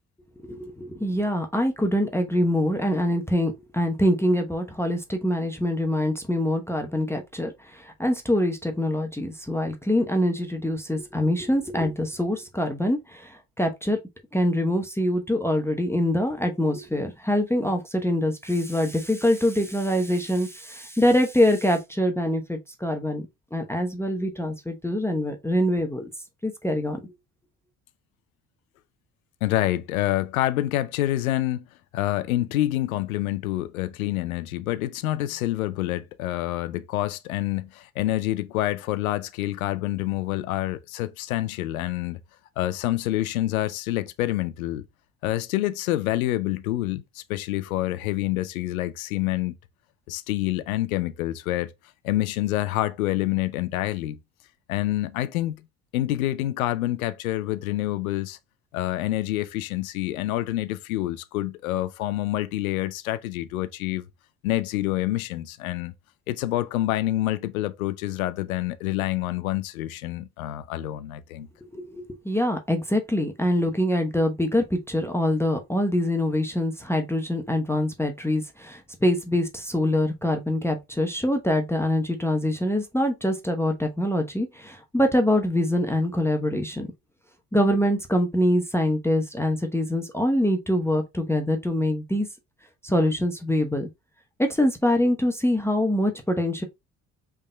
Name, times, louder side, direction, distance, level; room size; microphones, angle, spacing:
voice 1, 0.5-14.0 14.3-23.2 23.5-26.1 26.4-27.1 71.7-86.9 87.5-92.3 92.8-93.9 94.4-96.6, left 1 dB, 5° left, 0.9 m, -24 dB
voice 2, 29.4-31.7 31.9-42.2 42.6-44.8 45.2-49.5 50.1-51.7 52.0-54.2 54.7-55.6 55.9-58.4 58.7-64.1 64.4-65.9 66.3-71.5, left 15 dB, 85° left, 0.5 m, -27 dB
5.3 x 3.7 x 2.2 m
hypercardioid pair, 55°, 41 cm